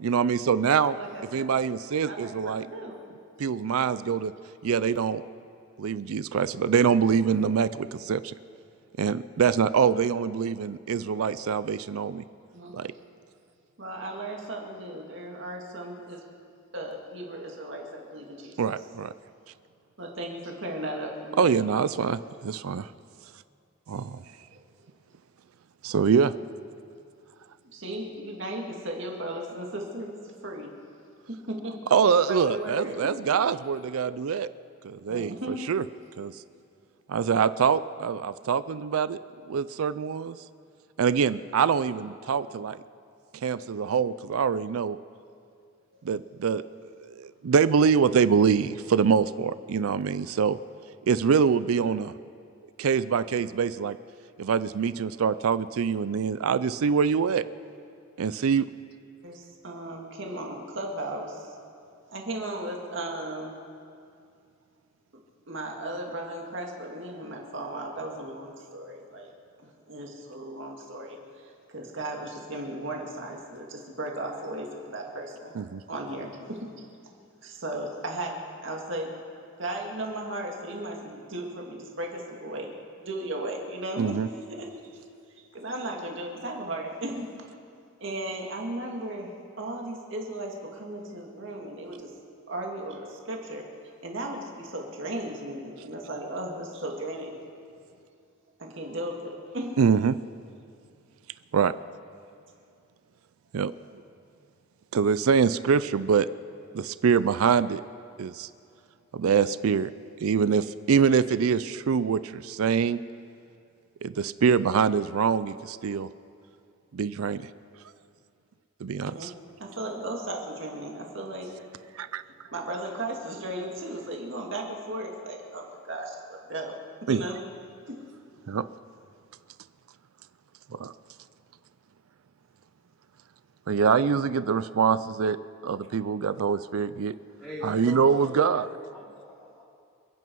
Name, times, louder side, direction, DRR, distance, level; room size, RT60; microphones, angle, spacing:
voice 1, 0.0-1.0 1.3-2.7 3.4-4.3 4.6-5.2 5.8-8.3 9.0-12.2 12.7-12.9 18.6-19.1 21.4-22.9 23.9-24.2 25.8-26.3 31.9-34.5 34.8-35.8 36.2-36.4 37.1-39.2 39.4-40.4 41.0-42.8 43.3-45.0 46.0-46.6 47.0-50.6 51.1-52.1 52.8-54.0 54.4-57.4 58.2-58.7 75.6-75.8 84.0-84.3 99.8-100.2 101.5-101.7 103.5-103.7 104.9-106.3 106.7-107.8 108.2-108.5 109.1-109.9 110.2-113.0 114.0-116.1 116.9-117.5 118.8-119.3 122.0-122.2 127.1-127.2 128.5-128.7 130.7-130.9 133.7-135.4 135.6-137.1 137.6-138.7, right 6 dB, 80° right, 15 dB, 0.4 m, -24 dB
voice 2, 0.9-1.6 2.1-3.0 12.5-12.7 13.8-16.2 16.7-18.8 20.0-21.5 23.9-24.3 27.7-30.7 31.3-31.8 32.3-33.3 35.0-35.6 59.2-61.5 62.1-63.5 65.5-69.3 69.6-71.2 71.7-75.6 75.9-76.6 77.4-79.1 79.6-84.2 84.5-84.7 85.4-87.3 88.0-92.1 92.5-97.4 98.6-99.8 119.0-119.3 119.6-121.5 122.5-126.8 127.1-127.4 127.9-128.0, right 1 dB, 60° right, 1 dB, 2.2 m, -36 dB
voice 3, 137.4-139.6, equal, 5° right, -11 dB, 2.7 m, -41 dB
27.5 x 9.4 x 5.4 m, 2.4 s
head